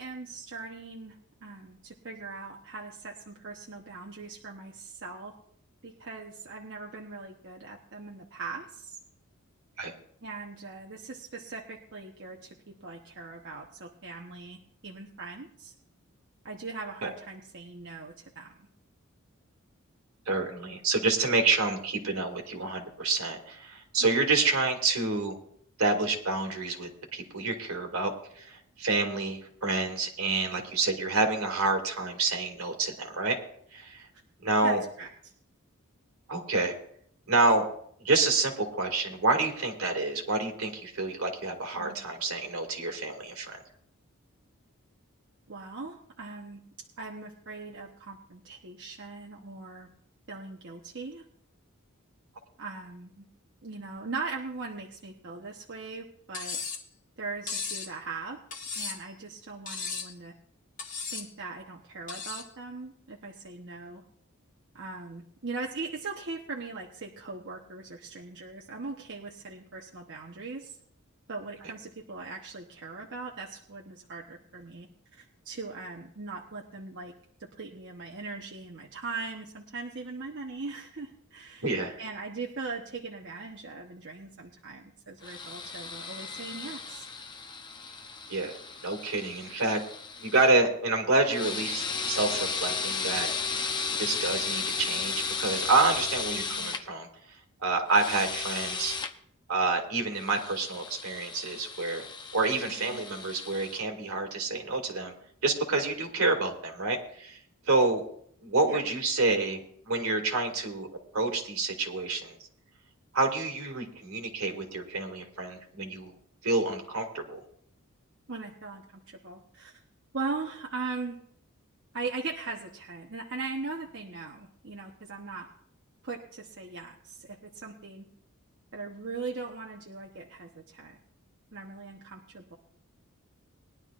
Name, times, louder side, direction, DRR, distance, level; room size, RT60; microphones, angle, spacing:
voice 1, 0.0-5.3 5.8-9.0 10.2-15.7 16.4-18.7 24.1-24.2 34.1-34.2 34.6-35.3 41.7-42.0 45.5-46.6 47.0-49.9 50.3-51.2 52.6-53.3 53.6-56.6 57.2-58.4 58.8-60.3 61.1-64.0 64.7-70.8 71.3-77.1 77.4-81.7 82.0-87.1 96.3-96.7 102.9-103.0 108.7-108.8 118.3-119.8 120.1-121.2 121.9-125.5 126.0-128.1 128.7-131.0 131.5-132.6, right 4 dB, 60° right, 0 dB, 1.0 m, -40 dB
voice 2, 20.3-25.4 25.8-33.4 33.7-34.1 34.4-34.8 36.3-36.8 37.3-37.7 38.0-43.6 81.6-82.0 88.3-89.8 90.2-93.3 94.0-97.1 97.6-99.0 99.5-102.1 102.3-105.1 105.4-107.4 107.7-108.0 108.4-109.6 109.9-110.9 111.1-112.3 113.1-116.1 116.4-117.4, right 3 dB, 80° right, 3 dB, 2.2 m, -28 dB
Cutlery silverware, 56.3-56.9 57.5-57.9 58.5-59.1 59.7-60.2 60.8-61.3 62.1-62.5, left 5 dB, 40° left, 1.9 m, -36 dB
sound 1, 85.2-90.5 91.3-96.8 97.9-99.1 100.2-103.8, left 5 dB, 20° left, 0.7 m, -35 dB
20.5 x 11.0 x 2.5 m, 0.65 s
head